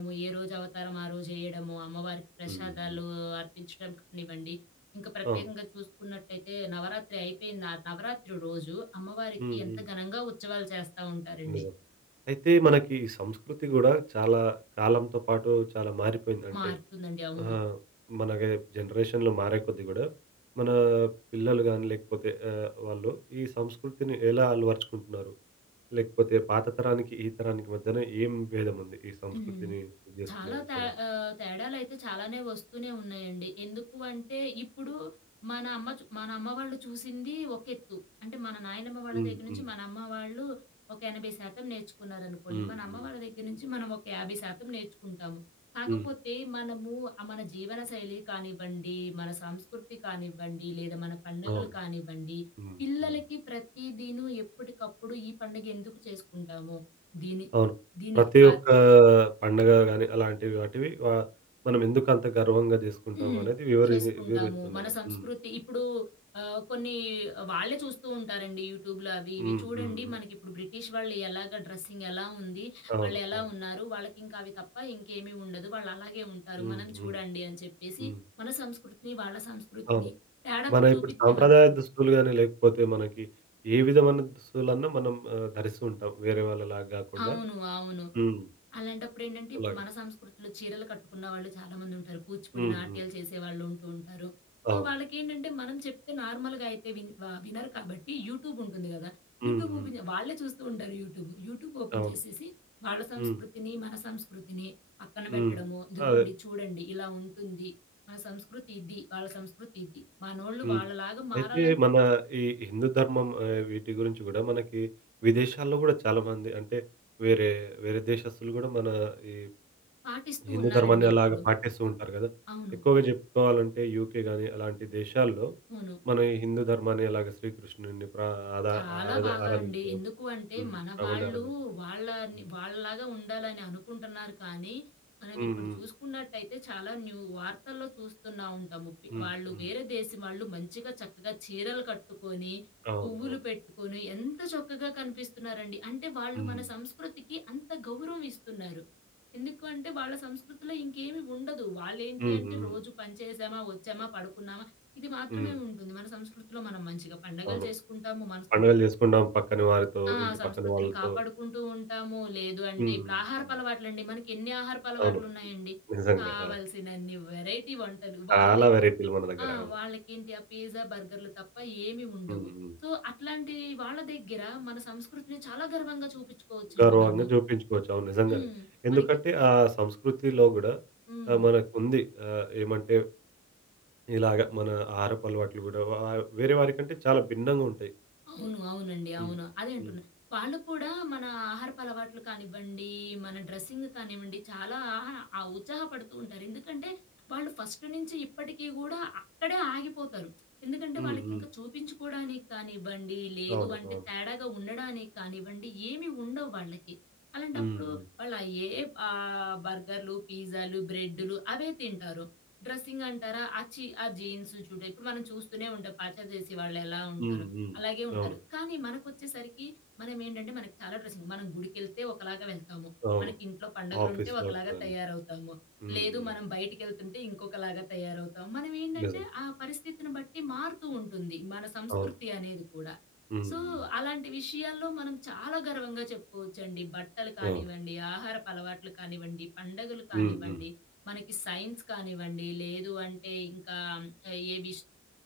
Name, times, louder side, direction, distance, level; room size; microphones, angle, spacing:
voice 1, 0.0-4.6 4.9-11.6 16.5-17.6 29.3-29.7 30.3-35.1 35.4-40.6 41.0-45.4 45.7-52.4 52.8-56.8 57.1-57.5 58.0-58.6 63.2-63.5 63.9-66.0 66.3-78.1 78.4-80.1 80.4-81.5 87.1-88.1 88.7-94.3 94.7-99.1 99.4-102.5 102.8-104.7 105.2-107.7 108.1-111.8 120.0-121.5 122.5-122.8 125.7-126.0 128.7-134.8 135.2-142.6 143.0-148.8 149.3-154.6 155.0-158.5 160.1-165.7 166.2-168.7 169.4-172.5 172.8-177.3 178.3-178.7 178.9-179.0 181.1-181.5 188.3-190.0 190.3-196.9 197.3-200.3 200.6-206.9 207.3-212.3 212.6-217.5 217.7-219.7 220.0-222.9 223.2-225.6 225.9-233.0 233.4-240.7 241.0-244.8, left 3 dB, 60° left, 1.0 m, -38 dB
voice 2, 9.4-9.8 11.5-11.7 12.3-16.7 17.4-17.8 18.1-20.1 20.6-25.3 25.9-29.3 29.6-30.9 39.1-39.7 42.5-43.0 45.9-46.1 51.4-51.7 52.6-52.8 57.5-57.7 58.1-61.3 61.6-64.8 65.1-65.2 69.4-70.0 72.9-73.2 76.6-77.1 78.0-78.2 79.9-80.1 80.7-83.3 83.6-87.4 88.2-88.5 89.5-89.8 92.5-93.0 94.6-94.9 99.4-99.9 101.9-102.1 103.2-103.4 105.3-105.6 106.0-106.3 110.6-110.8 111.3-114.9 115.2-116.8 117.2-119.5 120.5-122.3 122.9-125.5 126.1-130.0 130.6-130.7 131.0-131.5 135.3-135.8 139.1-139.3 139.5-139.7 142.9-143.3 146.4-146.6 152.2-152.8 155.3-155.6 157.4-157.7 158.5-160.3 160.6-161.2 162.8-163.1 165.0-165.2 165.9-166.5 168.3-169.7 172.3-172.7 176.8-178.4 178.8-180.8 181.3-183.1 184.1-187.9 189.2-189.3 189.8-189.9 201.0-201.5 203.5-204.0 207.5-208.0 217.2-217.8 218.1-218.3 223.0-223.3 223.9-224.1 224.4-224.8 225.8-226.0 229.0-229.2 231.9-232.1 233.3-233.8 237.4-237.6 240.1-240.6, right 4 dB, 45° right, 0.4 m, -26 dB
4.6 x 2.9 x 2.2 m
head